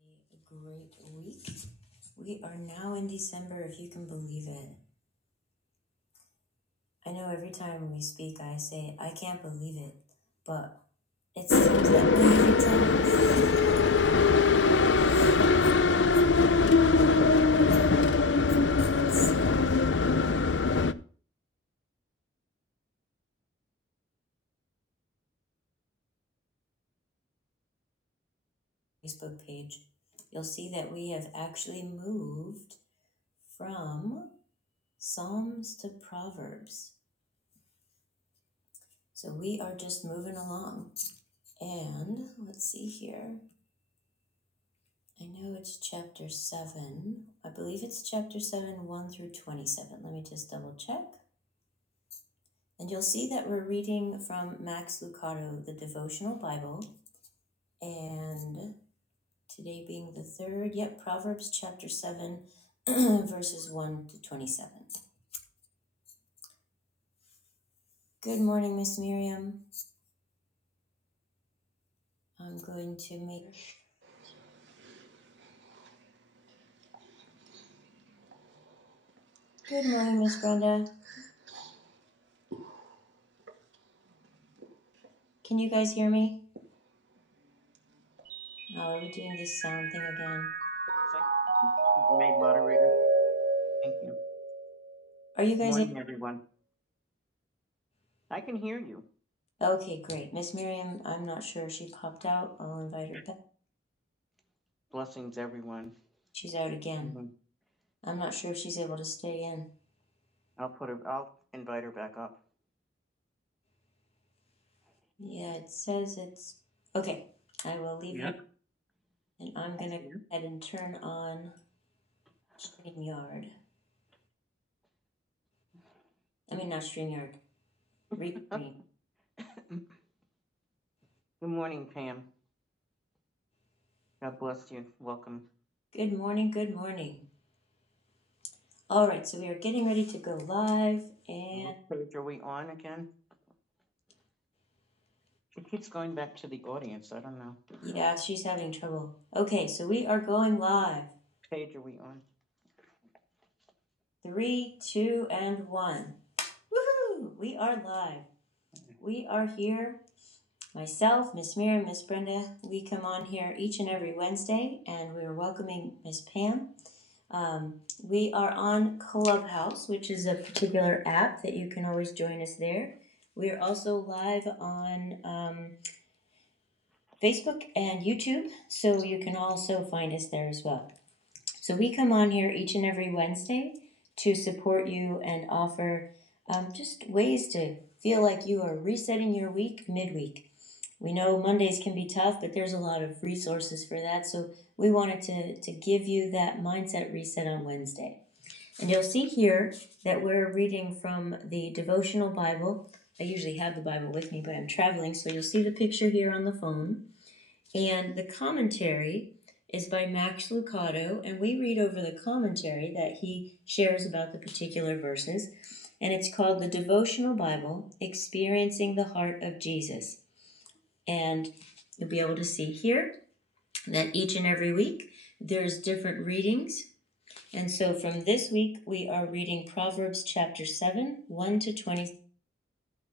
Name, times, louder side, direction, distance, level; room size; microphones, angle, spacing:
voice 1, 0.5-1.7 2.2-4.7 7.0-9.9 10.5-10.7 11.4-14.1 15.1-15.4 18.8-19.0 19.3-19.7 29.0-29.7 30.3-32.5 33.6-34.3 35.0-36.9 39.2-41.1 41.6-43.4 45.2-51.1 52.8-56.9 57.8-58.7 59.6-62.4 62.9-64.0 64.3-64.7 68.2-69.5 72.4-73.7 79.7-80.9 85.4-86.3 88.7-90.5 95.4-95.9 99.6-103.2 106.3-107.1 108.0-109.6 115.2-116.5 116.9-117.2 117.6-118.3 119.4-120.0 120.3-121.5 122.6-122.7 122.9-123.5 126.5-127.3 128.2-128.7 135.9-137.2 138.9-141.7 147.8-151.1 154.2-156.1 156.4-158.2 159.0-159.9 160.7-166.7 167.3-167.7 168.0-172.9 173.4-175.7 177.2-180.9 181.6-183.7 184.2-186.0 186.5-187.7 188.0-190.3 191.0-194.5 194.8-198.1 198.4-202.8 203.2-207.0 207.7-209.2 209.7-213.4 213.7-220.1 221.1-221.7 222.0-223.1 223.8-226.8 227.3-232.1, left 2 dB, 35° left, 2.1 m, -31 dB
sound 1, 11.5-20.9, left 4 dB, 90° left, 0.6 m, -22 dB
voice 2, 74.0-80.7 81.0-82.1 82.5-83.1 83.9-85.1 87.5-87.6 87.9-88.0 88.3-88.4 90.9-91.4, right 5 dB, 90° right, 2.3 m, -51 dB
Mallet percussion, 88.3-94.7, right 3 dB, 50° right, 0.9 m, -28 dB
voice 3, 92.0-92.9 93.8-94.2 95.6-96.4 98.3-99.0 103.1-103.2 104.9-105.9 107.0-107.3 110.6-111.3 111.5-112.3 118.1-118.3 120.0-120.2 122.6-122.7 125.8-125.9 128.1-128.2 128.5-128.6 129.4-129.8 131.4-132.2 134.2-135.4 141.5-143.1 145.6-148.0 151.5-152.2 158.7-158.9, equal, ahead, 1.4 m, -40 dB
14.5 x 5.9 x 5.8 m
head